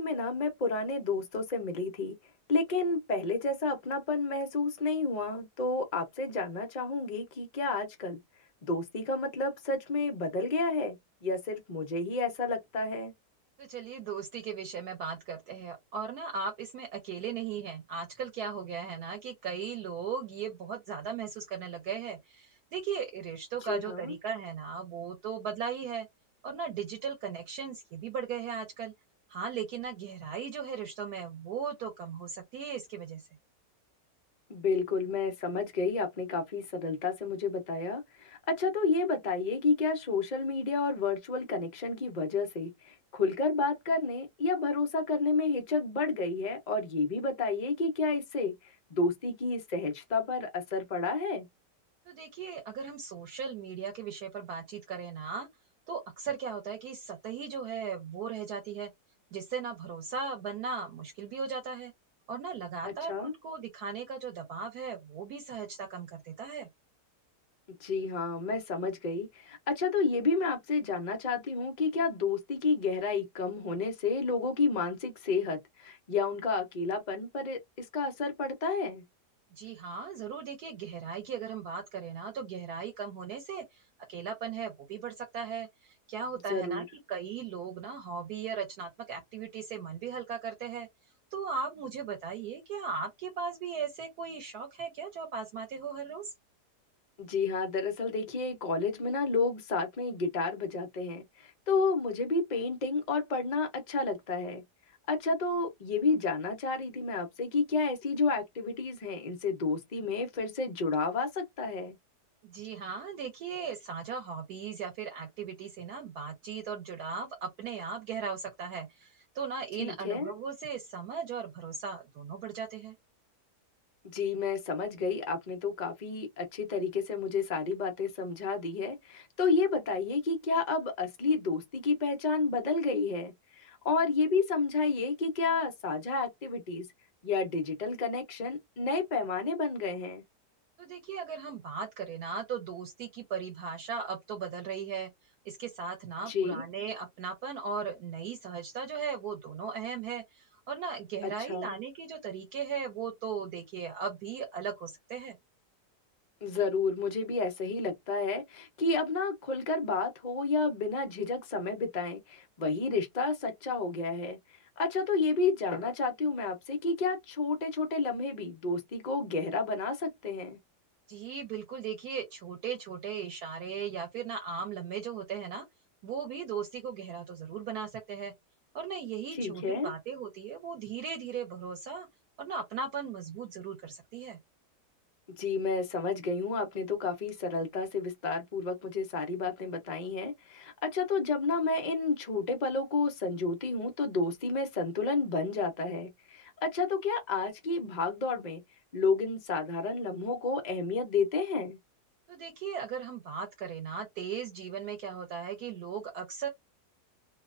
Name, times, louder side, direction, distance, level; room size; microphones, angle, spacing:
voice 1, 0.0-2.1 2.5-8.2 8.6-11.0 11.2-13.1 23.7-24.1 34.5-48.5 48.9-51.5 62.8-63.3 67.8-79.0 86.5-86.8 97.2-104.6 105.1-112.0 119.8-120.3 124.1-136.9 137.2-140.2 146.3-146.6 151.2-151.8 156.4-164.4 164.8-170.6 179.4-179.9 185.4-198.6 198.9-201.8, left 3 dB, 80° left, 0.4 m, -31 dB
voice 2, 13.6-26.1 26.4-28.9 29.3-33.2 52.1-55.5 55.9-58.9 59.3-61.9 62.3-66.7 79.5-83.8 84.1-90.9 91.3-96.3 112.4-122.9 140.8-145.1 145.4-155.4 171.1-175.6 176.0-178.3 178.7-182.1 182.4-184.4 202.3-206.5, right 6 dB, 70° right, 1.2 m, -37 dB
2.8 x 2.1 x 2.4 m
omnidirectional pair, 1.8 m